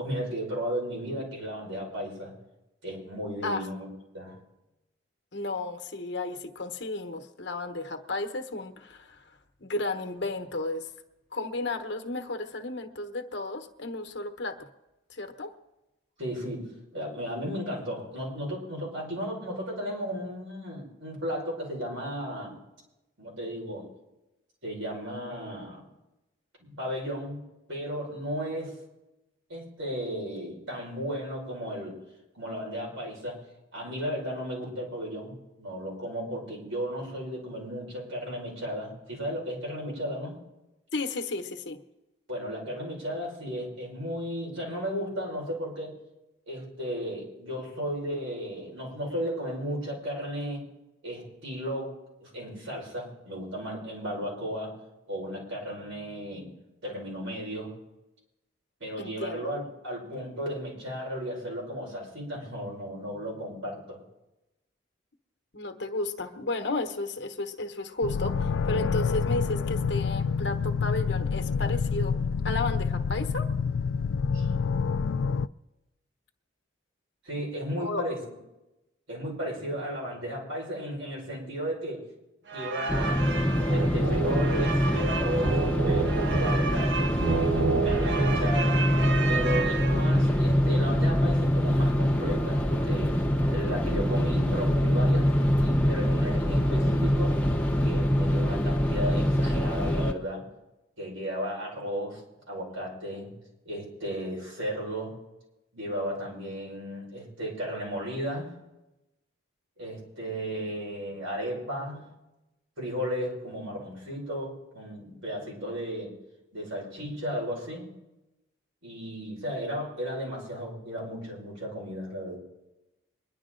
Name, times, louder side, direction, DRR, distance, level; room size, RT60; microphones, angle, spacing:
voice 1, 0.0-2.3 2.8-3.9 4.1-4.4 16.2-22.6 23.2-23.8 24.6-25.9 26.6-27.4 27.7-28.7 29.5-32.0 32.3-33.4 33.7-40.4 42.3-45.9 46.5-50.6 51.0-52.0 52.2-54.7 55.1-56.5 56.8-57.7 58.8-64.0 74.3-74.5 77.2-78.2 79.1-82.1 82.5-83.3 83.7-87.1 87.8-88.9 89.3-93.2 93.5-95.3 95.6-97.3 97.8-100.4 101.0-102.2 102.5-103.3 103.7-105.1 105.7-108.5 109.8-112.1 112.8-116.1 116.5-117.9 118.8-122.4, equal, 75° right, -3 dB, 5.3 m, -34 dB
voice 2, 5.3-9.3 9.6-10.9 11.3-14.7 15.1-15.5 40.9-41.8 59.0-59.5 65.5-72.2 72.4-73.5 77.8-78.0, left 2 dB, 60° left, 5 dB, 1.1 m, -33 dB
sound 1, 68.0-75.5, left 5 dB, 85° left, 0.4 m, -27 dB
sound 2, 82.5-90.3, right 4 dB, 55° right, 0.7 m, -30 dB
sound 3, 82.9-100.1, equal, 5° left, 0.8 m, -24 dB
23.5 x 11.0 x 3.9 m, 0.98 s
head